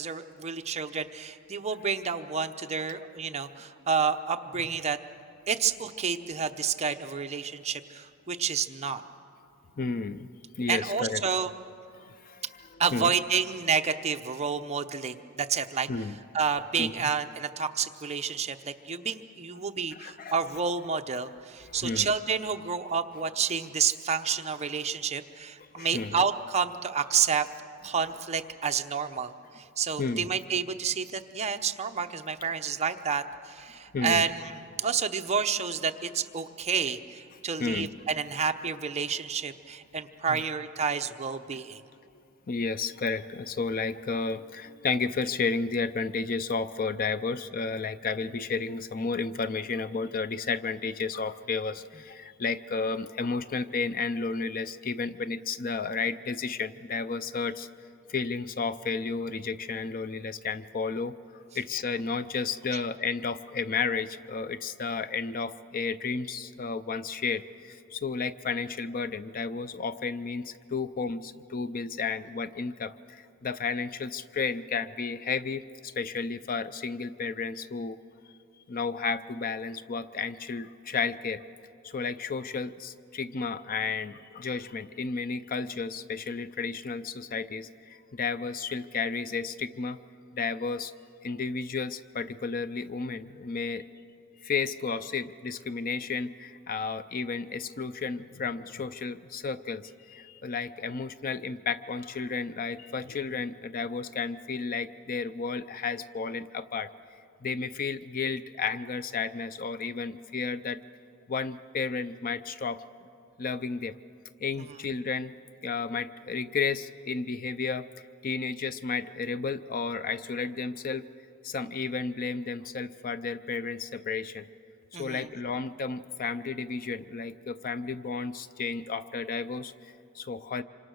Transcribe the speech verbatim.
are really children, they will bring that one to their, you know, uh, upbringing that it's okay to have this kind of relationship, which is not. Hmm. And Yes, correct. also Hmm. avoiding negative role modeling. That's it. Like Hmm. uh, being Hmm. uh, in a toxic relationship, like you being, you will be a role model. So Hmm. children who grow up watching dysfunctional relationship may Hmm. outcome to accept conflict as normal. So they Hmm. might be able to see that, yeah, it's normal because my parents is like that. Hmm. And also, divorce shows that it's okay to leave an Hmm. unhappy relationship and prioritize well-being. Yes, correct. So, like, uh, thank you for sharing the advantages of uh, divorce. Uh, like, I will be sharing some more information about the disadvantages of divorce, like um, emotional pain and loneliness. Even when it's the right decision, divorce hurts. Feelings of failure, rejection, and loneliness can follow. It's uh, not just the end of a marriage; uh, it's the end of a dreams uh, once shared. So, like financial burden, divorce often means two homes, two bills, and one income. The financial strain can be heavy, especially for single parents who now have to balance work and chil- childcare. So, like social stigma and judgment in many cultures, especially traditional societies, divorce still carries a stigma. Diverse individuals, particularly women, may face gossip, discrimination, uh, even exclusion from social circles. Like emotional impact on children, like for children, a divorce can feel like their world has fallen apart. They may feel guilt, anger, sadness, or even fear that one parent might stop loving them. Young Mhm. children uh, might regress in behavior. Teenagers might rebel or isolate themselves. Some even blame themselves for their parents' separation. So, like Mhm. long term family division, like uh, family bonds change after divorce. So,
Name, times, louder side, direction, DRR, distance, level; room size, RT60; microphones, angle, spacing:
voice 1, 0.0-5.0 5.5-9.0 10.7-11.5 12.8-15.9 16.3-27.5 27.8-41.8 62.7-62.8 124.9-125.3, right 6 dB, 30° right, 6 dB, 0.8 m, -29 dB
voice 2, 9.8-10.3 10.6-11.2 11.9-12.4 12.7-13.1 15.9-16.2 16.8-16.9 19.9-20.3 21.6-22.1 25.6-26.2 30.0-30.3 33.9-34.2 37.6-37.9 40.3-40.4 42.5-57.7 58.1-61.2 61.5-78.0 78.7-81.4 81.8-90.0 90.3-90.9 91.2-93.8 94.4-106.9 107.4-110.8 111.3-112.8 113.4-113.9 114.4-115.3 115.6-117.9 118.2-121.1 121.4-124.4 125.0-130.6, left 4 dB, 40° left, 14 dB, 0.5 m, -32 dB
26.5 x 25.0 x 6.4 m, 2.5 s
head